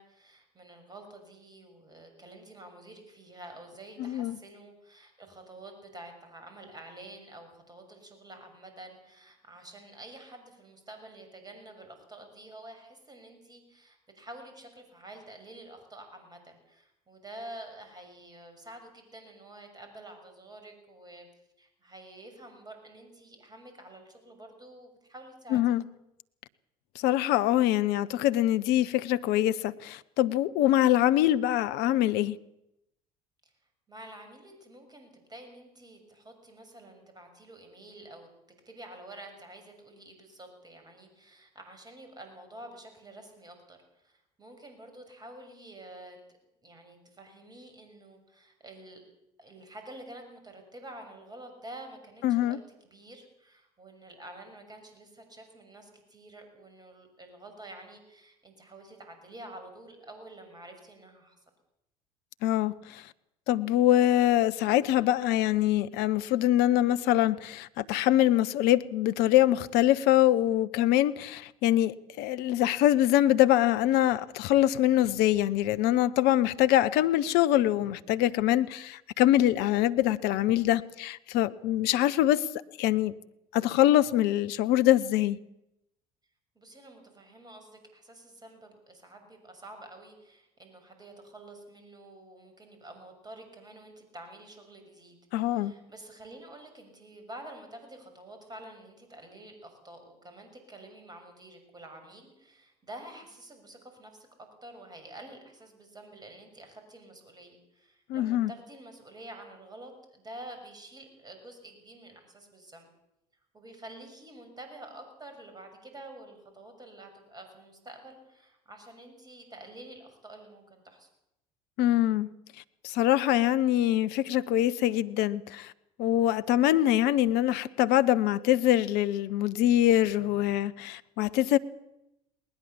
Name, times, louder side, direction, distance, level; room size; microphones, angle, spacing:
voice 1, 0.0-21.3 21.6-25.8 33.4-33.5 33.9-38.3 38.6-43.8 44.0-46.2 46.6-49.0 49.4-61.3 86.5-112.9 113.5-121.1, right 1 dB, 20° right, 6.8 m, -48 dB
voice 2, 4.0-4.4 25.5-25.8 26.9-32.4 52.2-52.6 62.4-63.1 63.5-82.5 82.8-83.1 83.5-85.4 95.3-95.7 108.1-108.5 121.8-122.3 122.8-125.7 126.0-131.6, left 13 dB, 55° left, 0.9 m, -24 dB
20.0 x 19.5 x 7.3 m
figure-of-eight pair, 60°, 20 cm